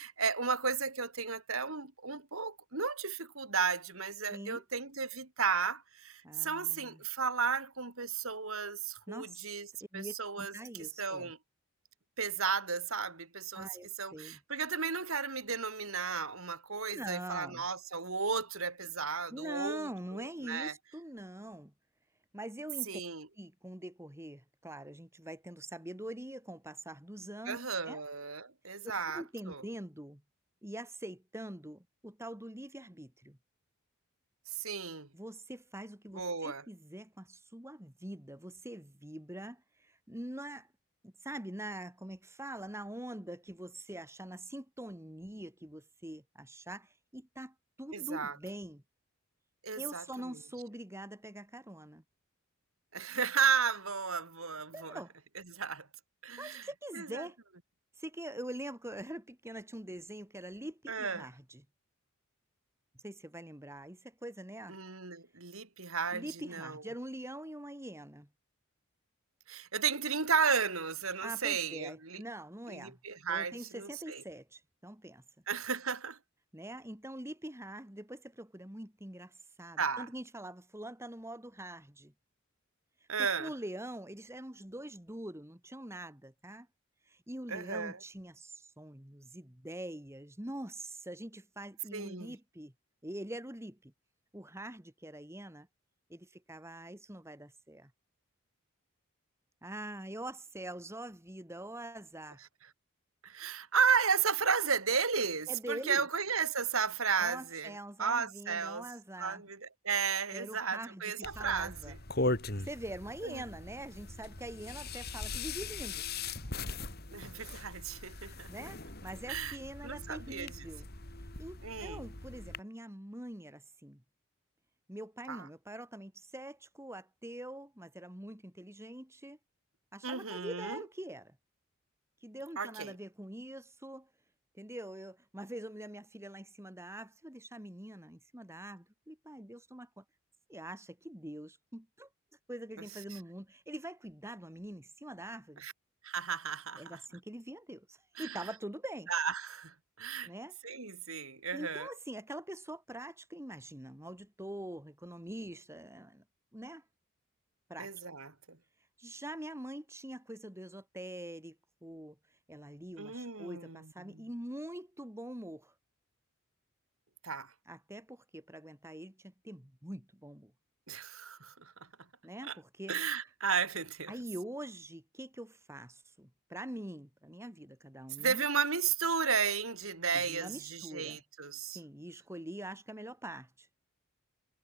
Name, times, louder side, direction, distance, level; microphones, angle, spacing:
voice 1, 0.0-9.7 9.9-10.5 11.0-11.4 12.2-13.7 14.0-20.7 22.9-23.3 27.5-29.6 34.5-35.1 36.1-36.6 47.9-48.4 49.6-50.4 52.9-55.0 55.5-55.9 56.2-56.7 56.9-57.2 60.9-61.3 64.7-66.8 69.5-72.2 72.7-74.2 75.5-76.2 79.8-80.1 83.1-83.5 87.5-88.0 91.9-92.3 103.2-108.9 109.2-112.0 113.2-113.4 117.1-118.5 119.3-119.6 119.8-120.7 121.6-122.0 125.3-125.5 130.0-130.8 132.6-133.0 143.1-143.2 145.6-145.7 146.0-147.0 148.2-148.4 149.1-150.3 150.6-151.9 157.8-158.6 163.0-164.2 167.2-167.5 170.9-171.7 172.4-172.5 172.9-174.1 178.2-181.8, right 6 dB, 70° right, 2.5 m, -34 dB
voice 2, 4.3-4.6 6.2-7.0 9.1-9.4 9.9-11.3 13.5-14.4 16.9-17.6 19.3-21.7 22.3-23.0 23.4-28.0 28.8-30.2 30.6-33.4 35.1-40.7 41.0-48.8 49.7-52.0 54.7-55.1 56.4-57.4 58.0-61.6 62.9-64.7 66.1-68.3 71.2-73.0 73.3-75.2 76.5-82.1 83.2-86.7 87.1-92.7 93.0-93.9 94.3-95.7 96.1-97.9 99.6-102.4 105.5-106.1 107.2-109.4 110.3-112.0 112.6-116.1 118.5-120.8 121.4-124.0 124.9-129.4 129.9-131.3 132.2-134.1 134.5-140.0 140.5-142.1 142.5-145.6 146.8-149.1 150.2-150.6 151.5-156.2 156.5-156.8 157.7-157.9 159.0-161.5 161.8-162.2 162.5-165.7 167.7-170.5 172.2-172.9 174.1-178.4 180.1-181.2 181.6-183.7, right 1 dB, 10° right, 1.8 m, -44 dB
sound 1, 111.2-122.6, left 3 dB, 45° left, 4.3 m, -40 dB
head